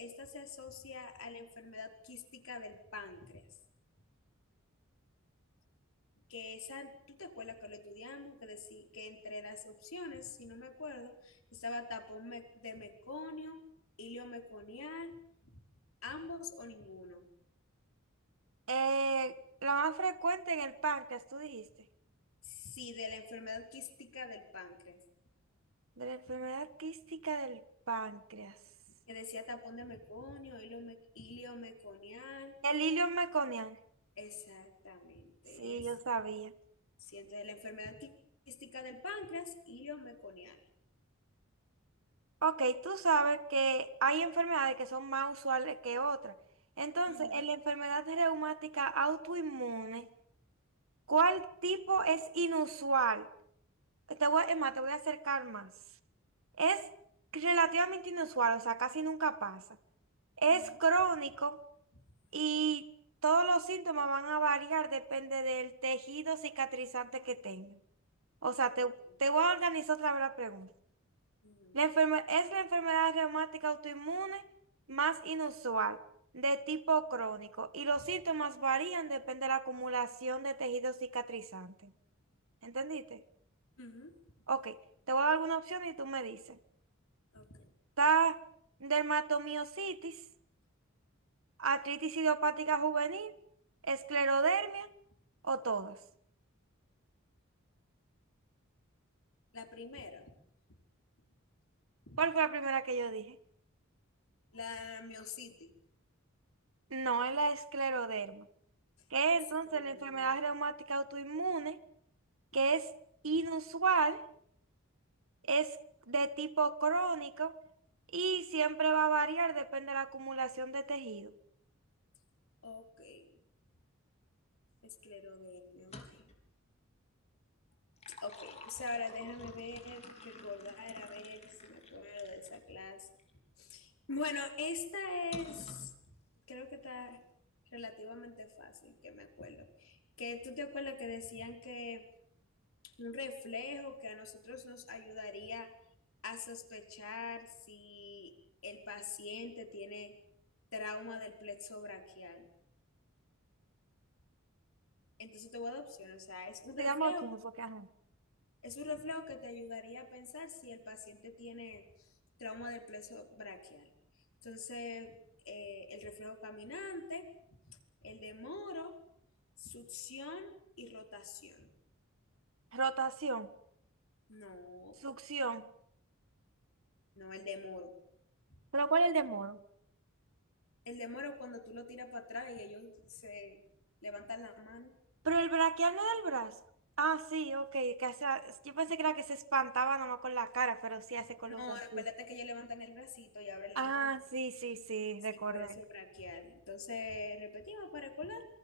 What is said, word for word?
Esta se asocia a la enfermedad quística del páncreas. Que esa, ¿tú te acuerdas que lo estudiamos? Que decía que entre las opciones, si no me acuerdo, estaba tapón de meconio, hilio meconial, ambos o ninguno. Eh, la más frecuente en el páncreas, tú dijiste. Sí, de la enfermedad quística del páncreas. De la enfermedad quística del páncreas. Que decía tapón de meconio, hilio, me, hilio meconial. El hilio meconial. Exactamente. Sí, yo sabía. Sí, entonces la enfermedad quística del páncreas, hilio meconial. Ok, tú sabes que hay enfermedades que son más usuales que otras. Entonces, uh-huh. en la enfermedad reumática autoinmune, ¿cuál tipo es inusual? Te voy, es más, te voy a acercar más. Es relativamente inusual, o sea, casi nunca pasa. Es crónico y todos los síntomas van a variar, depende del tejido cicatrizante que tenga. O sea, te, te voy a organizar otra vez la pregunta. La enferme- es la enfermedad reumática autoinmune más inusual, de tipo crónico, y los síntomas varían, depende de la acumulación de tejido cicatrizante. ¿Entendiste? Uh-huh. Ok, te voy a dar alguna opción y tú me dices. Okay. Está dermatomiositis, artritis idiopática juvenil, esclerodermia o todas. La primera. ¿Cuál fue la primera que yo dije? La miositis. No, es la escleroderma. Que es entonces la enfermedad reumática autoinmune, que es inusual, es de tipo crónico y siempre va a variar, depende de la acumulación de tejido. Ok. Esclerodermia, ok. Ok, pues ahora déjame ver, recordar, a ver si me acuerdo de esa clase. Bueno, esta es, creo que está relativamente fácil, que me acuerdo. Que tú te acuerdas que decían que un reflejo que a nosotros nos ayudaría a sospechar si el paciente tiene trauma del plexo braquial. Entonces te voy a dar opción, o sea, es un reflejo, es un reflejo que te ayudaría a pensar si el paciente tiene trauma del plexo braquial. Entonces, eh, el reflejo caminante, el de Moro, succión y rotación. ¿Rotación? No. ¿Succión? No, el de Moro. ¿Pero cuál es el de Moro? El de Moro cuando tú lo tiras para atrás y ellos se levantan la mano. ¿Pero el braquial no es del brazo? Ah, sí, ok. Que hace, yo pensé que era que se espantaba nomás con la cara, pero sí hace con los ojos. No, recuérdate que ellos levantan el bracito y abren la mano. Ah, sí, sí, sí, recuerdo. Sí, braquial. Entonces, repetimos para recordar.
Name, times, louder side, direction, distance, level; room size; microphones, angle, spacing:
voice 1, 0.0-3.4 6.3-13.6 14.0-15.2 16.0-17.2 22.4-25.0 29.1-32.6 34.2-35.9 37.0-38.1 38.5-40.6 47.1-47.5 60.5-60.7 71.4-71.8 83.8-84.1 87.3-87.7 99.5-100.3 102.1-102.2 104.5-105.8 109.7-110.4 122.6-123.3 124.8-126.3 128.1-133.1 133.6-135.9 136.5-137.2 137.7-142.1 142.8-145.7 146.2-148.3 148.6-150.1 150.7-152.5 155.2-157.2 158.6-161.8 162.4-163.9 164.4-165.2 165.4-167.3 167.7-169.0 169.6-171.7 174.3-175.0 177.1-177.9 180.9-183.6 184.0-184.9 191.4-194.1 195.3-198.4, left 3 dB, 90° left, 5.3 m, -44 dB
voice 2, 18.7-19.4 19.6-21.6 26.0-27.6 27.9-28.5 32.6-33.8 35.6-36.5 42.4-46.3 46.8-50.1 51.1-53.3 54.1-55.7 56.6-56.8 57.3-59.6 60.4-61.6 62.3-62.8 63.2-67.8 68.4-68.9 69.2-70.7 71.7-74.4 74.9-76.0 76.3-81.9 82.6-83.2 84.5-84.8 85.1-86.6 88.0-88.4 88.8-90.2 91.6-93.3 93.8-94.9 95.4-96.0 102.2-103.4 106.9-108.4 109.1-111.8 112.5-112.9 113.2-114.2 115.5-115.7 116.1-117.5 118.1-121.3 156.8-157.9 172.7-173.5 175.0-175.7 178.7-179.6 185.2-186.5 187.0-192.0 193.8-195.7, right 4 dB, 80° right, 1.6 m, -32 dB
sound 1, 125.8-126.5 127.7-132.6 133.2-133.3 135.3-136.0, left 3 dB, 30° left, 4.3 m, -52 dB
28.0 x 24.5 x 7.4 m
head